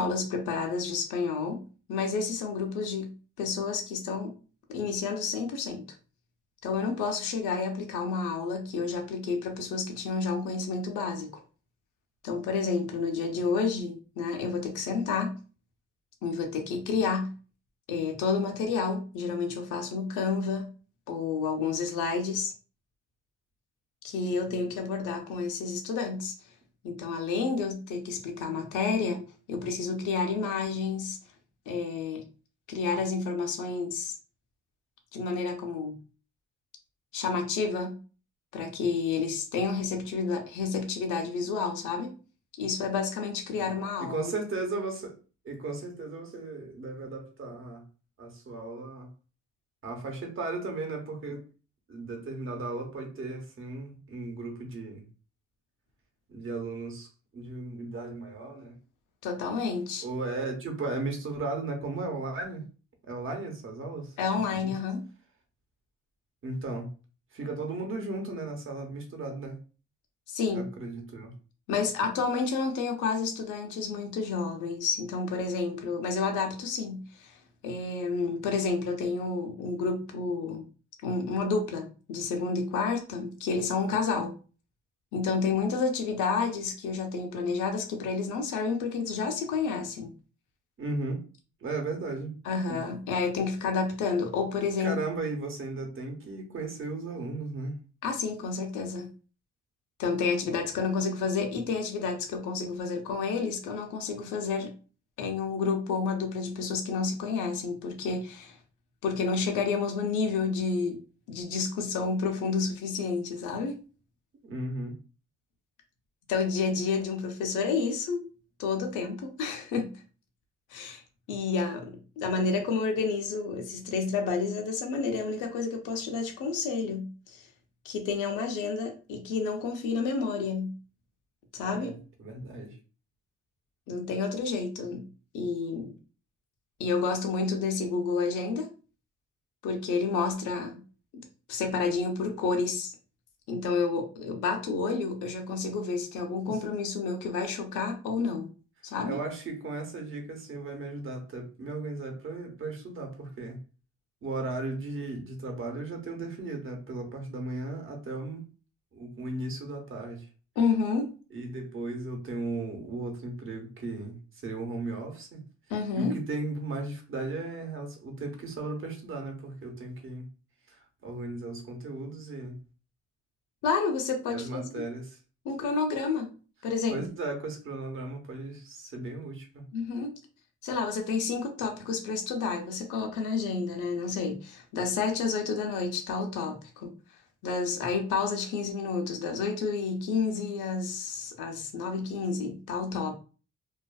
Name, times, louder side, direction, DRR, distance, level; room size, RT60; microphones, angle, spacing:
voice 1, 0.0-1.6 1.9-3.1 3.4-4.3 4.7-5.8 6.6-11.3 12.2-15.4 16.2-17.3 17.9-20.7 21.1-22.5 24.0-26.3 26.8-29.2 29.5-31.2 31.7-32.2 32.7-34.2 35.1-36.0 37.1-38.0 38.5-42.1 42.6-44.3 59.2-60.0 64.2-65.0 70.3-70.7 71.7-77.4 77.6-80.7 81.0-84.3 85.1-90.1 92.4-95.0 98.0-99.1 100.0-104.7 105.2-108.6 109.0-111.0 111.3-113.8 116.3-118.2 118.6-119.9 120.7-121.0 121.3-127.5 127.8-130.7 131.5-131.9 133.9-135.0 135.3-135.9 136.8-138.7 139.6-140.8 141.1-141.2 141.5-142.9 143.5-148.5 148.8-149.2 160.6-161.1 165.7-166.2 173.6-174.8 175.4-176.3 176.6-177.0 179.7-180.2 180.6-186.9 187.4-193.1, left 5 dB, 90° left, 3 dB, 0.6 m, -30 dB
voice 2, 44.0-45.2 45.4-47.8 48.2-49.1 49.8-51.4 51.9-55.0 56.3-58.8 60.0-62.6 63.1-64.2 64.5-64.7 66.4-66.9 67.3-69.6 70.5-71.3 90.8-91.2 91.6-92.4 92.7-92.8 94.8-97.8 114.4-114.9 131.7-132.8 146.4-146.6 149.0-153.6 154.2-158.4 158.9-160.3 161.3-164.2 164.4-165.4 165.9-170.3 170.7-170.8 171.0-172.6 174.3-175.2 176.9-179.7, right 3 dB, 45° right, 3 dB, 0.9 m, -36 dB
2.5 x 2.4 x 2.2 m, 0.35 s
cardioid pair, 90°, 30 cm